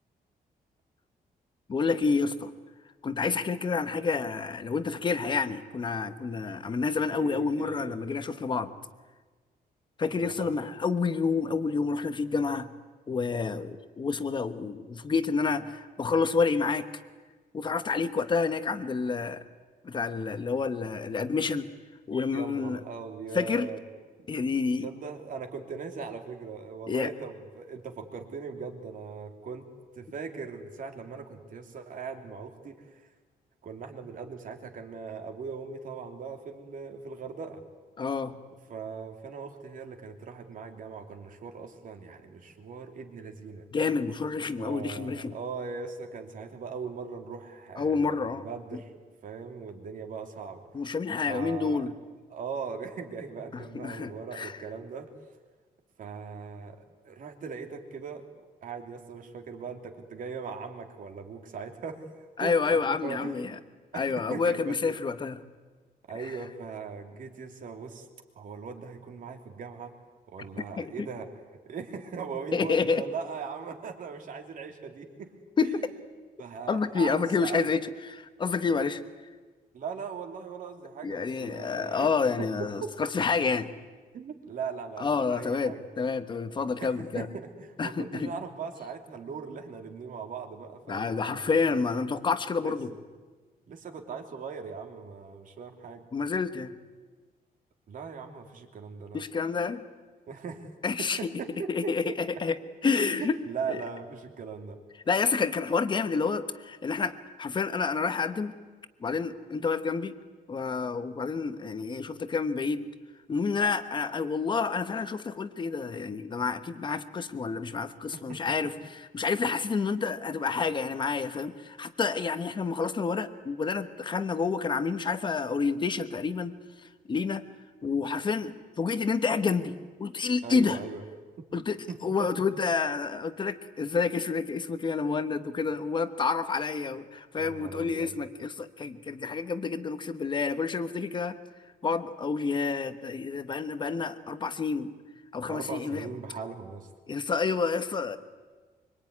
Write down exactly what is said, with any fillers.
بقول لك ايه يا اسطى؟ كنت عايز احكي لك كده عن حاجه، لو انت فاكرها. يعني كنا كنا عملناها زمان قوي، اول مره لما جينا شفنا بعض. فاكر يا اسطى لما اول يوم اول يوم رحنا فيه الجامعه و... واسمه ده، وفوجئت ان انا بخلص ورقي معاك، واتعرفت عليك وقتها هناك عند ال... بتاع ال- اللي هو الادميشن. يا نهار ولما اه فاكر يا يعني. تصدق انا كنت ناسي على فكرة، والله انت يا انت فكرتني بجد. انا كنت فاكر ساعة لما انا كنت لسه قاعد مع اختي. كنا احنا بنقدم ساعتها، كان ابويا وامي طبعا بقى في ال- في الغردقة. اه ف... فانا واختي هي اللي كانت راحت معايا الجامعة، وكان مشوار اصلا، يعني مشوار ابن لذينه. جامد، مشوار رخم فا قوي، رخم رخم. اه يا اسطى، كان ساعتها بقى اول مرة نروح اول مره آه، اه. نبدر، فاهم، والدنيا بقى صعبة. مش فاهمين حاجه مين فا دول. اه جاي بقدم بقى الورق والكلام ده. فرحت لقيتك كده قاعد يا اسطى، مش فاكر بقى انت كنت جاي مع عمك ولا ابوك ساعتها. ايوه ايوه، ولا عمي عمي. فاكر. ايوه، ابويا كان مسافر وقتها. ايوه، فجيت يسا بص، هو الواد ده هيكون معايا في الجامعه ولا ايه ده؟ إيه؟ هو مين الواد ده؟ لا يا عم انا مش عايز العيشه دي. قصدك ايه؟ فقعد قصدك ايه مش عايز اعيش؟ يسألني. قصدك ايه معلش؟ لا لا والله ولا قصدي حاجه، بس يعني اه يعني افتكرت في حاجه يعني. لا لا لا اه ولا لا، اي تمام حاجه. تمام تمام، اتفضل كمل كمل. ما كنتش اعرف بقى ساعتها اللور اللي احنا هنبنيه مع بعض بقى، ده ده فاهم. حرفيا ما انا متوقعتش كده لسه برضو. لسه كنت عيل صغير يا عم، ما- مش فاهم حاجه. وما زلت يعني. لا يا عم مفيش الكلام ده، لا. مفيش الكلام ده يعني؟ ماشي. لا لا مفيش الكلام ده. لا يا اسطى، كان كان حوار جامد، اللي هو اللي احنا حرفيا انا انا رايح اقدم، وبعدين انت واقف جنبي و- وبعدين يعني ايه، شفتك كده من بعيد. المهم ان انا أنا- والله انا فعلا شفتك، قلت ايه ده يعني؟ ده مع اكيد معايا في القسم ولا مش معايا في القسم، مش عارف. مش عارف ليه حسيت ان انت هتبقى حاجه يعني معايا، فاهم؟ حتى يعني احنا لما خلصنا الورق وبدانا دخلنا جوه، كان عاملين مش عارفه اورينتيشن تقريبا لينا، وحرفيا فوجئت ان انت قاعد جنبي، قلت ايه ايه ده؟ ايوه ايوه. قلت هو قلت له انت، قلت لك ازيك، اسمك اسمك ايه؟ انا مهند وكده، ولا بتتعرف عليا، يا فاهم؟ نهار وتقول لي ابيض. اسمك. يس- كان كان دي حاجات جامده جدا، اقسم بالله. انا كل شويه بفتكر كده، بقعد اقول يا بقالنا بقالنا اربع سنين او خمس اربع سنين، سنين فاهم؟ بحالهم يا اسطى. يا اسطى ايوه يا اسطى.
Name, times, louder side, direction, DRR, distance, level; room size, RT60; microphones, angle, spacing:
voice 1, 1.7-2.5 3.0-8.7 10.0-12.7 13.1-16.8 17.5-19.4 19.8-21.7 22.1-22.8 23.3-23.7 24.3-24.9 26.9-27.1 38.0-38.4 43.7-45.3 47.8-48.4 48.7-48.8 50.7-51.9 53.5-54.6 62.4-63.6 63.9-65.4 70.8-70.9 72.5-73.0 75.6-75.8 76.7-79.0 81.0-83.7 85.0-87.3 87.8-88.3 90.9-92.9 96.1-96.7 99.1-99.8 100.8-101.3 101.7-102.6 102.8-103.4 105.1-108.6 109.0-110.2 110.5-112.8 113.3-126.5 127.1-127.4 127.8-130.8 131.5-141.4 141.8-144.9 145.3-146.1 147.1-148.2, left 5 dB, 30° left, 11 dB, 1.2 m, -29 dB
voice 2, 7.1-8.0 10.1-10.5 22.3-23.8 24.2-24.3 24.8-29.7 29.9-33.0 33.6-37.6 38.7-43.7 44.6-48.9 49.2-50.6 51.3-51.8 52.3-55.1 56.0-58.2 58.6-62.1 62.4-63.6 63.9-64.0 64.3-65.0 66.1-68.1 68.4-69.9 70.3-75.3 75.6-75.9 76.4-77.7 79.7-82.1 82.4-82.9 84.1-85.9 86.8-91.5 92.6-92.8 93.7-96.0 97.9-99.2 100.3-100.7 101.0-102.1 102.9-104.8 118.1-118.7 130.4-131.0 131.4-131.5 131.9-132.3 137.4-138.2 145.5-146.9, right 5 dB, 55° right, 4 dB, 3.1 m, -39 dB
25.0 x 24.5 x 9.7 m, 1.4 s
wide cardioid pair, 180°, 16 cm